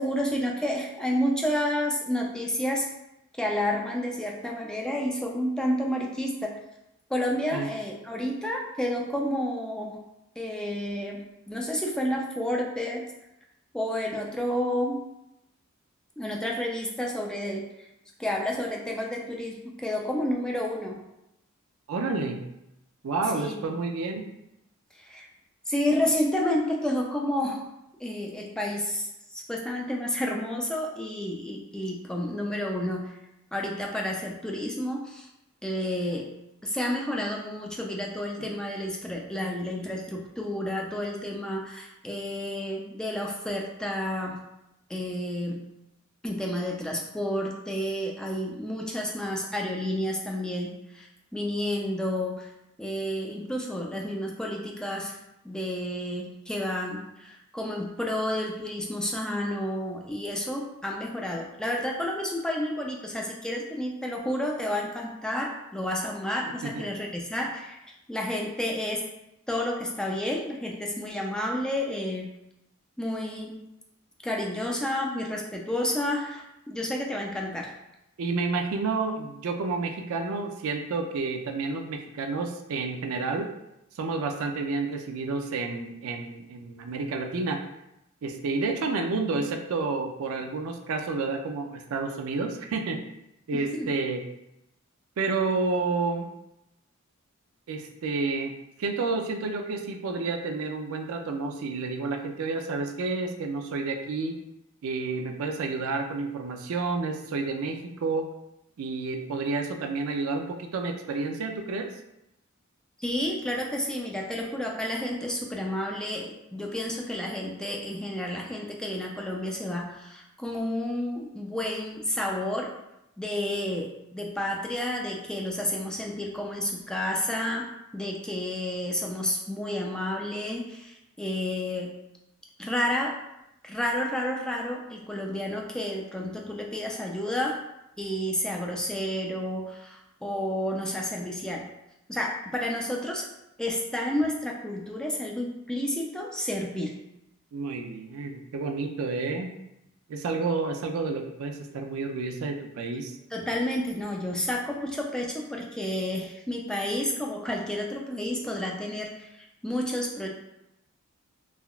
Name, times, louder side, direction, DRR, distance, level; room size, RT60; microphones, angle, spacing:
voice 1, 0.0-2.9 3.4-6.6 7.1-10.0 10.4-11.2 11.5-13.0 13.7-15.0 16.2-17.7 18.2-21.0 23.3-23.7 25.0-25.3 25.7-27.6 28.0-33.1 33.5-35.3 35.6-36.3 36.6-44.4 44.9-45.6 46.2-52.5 52.8-55.2 55.4-67.8 68.1-69.0 69.5-72.3 73.0-73.6 74.2-77.7 93.5-93.9 113.0-122.7 123.2-127.7 127.9-131.9 132.6-133.1 133.6-137.6 138.0-141.6 142.1-143.3 143.6-146.9 153.3-160.3, left 1 dB, 5° left, -1 dB, 0.3 m, -30 dB
voice 2, 21.9-22.4 23.0-24.2 38.4-38.5 66.6-66.8 78.2-83.5 84.0-87.6 88.2-93.0 93.5-94.2 95.2-96.3 97.7-98.5 98.8-104.3 104.8-108.3 108.8-111.9 147.5-149.5 150.1-153.2, right 3 dB, 75° right, 4 dB, 0.4 m, -30 dB
3.4 x 2.2 x 2.3 m, 0.87 s
head